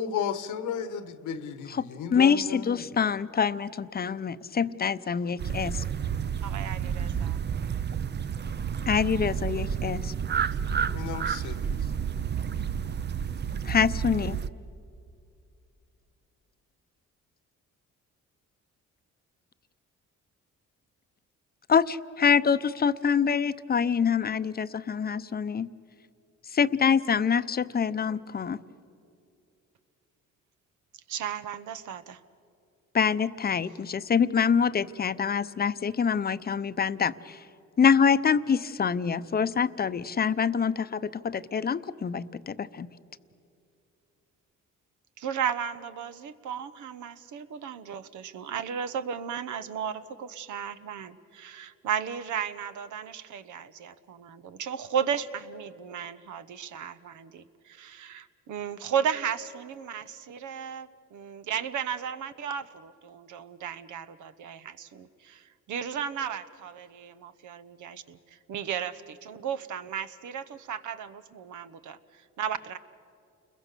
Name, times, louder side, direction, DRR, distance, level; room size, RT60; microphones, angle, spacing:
voice 1, 0.0-2.8 10.8-11.8, left 8 dB, 90° left, 12 dB, 1.4 m, -34 dB
voice 2, 1.7-5.8 8.9-10.1 13.6-14.4 21.7-25.7 26.5-28.6 32.9-37.4 37.8-42.9, left 6 dB, 30° left, 14 dB, 0.7 m, -25 dB
sound 1, 5.4-14.5, right 7 dB, 35° right, 0.6 m, -30 dB
voice 3, 6.4-7.4 31.1-32.2 45.2-72.8, right 8 dB, 75° right, 12 dB, 1.1 m, -35 dB
29.5 x 21.5 x 6.8 m, 2.5 s
cardioid pair, 90°, 30 cm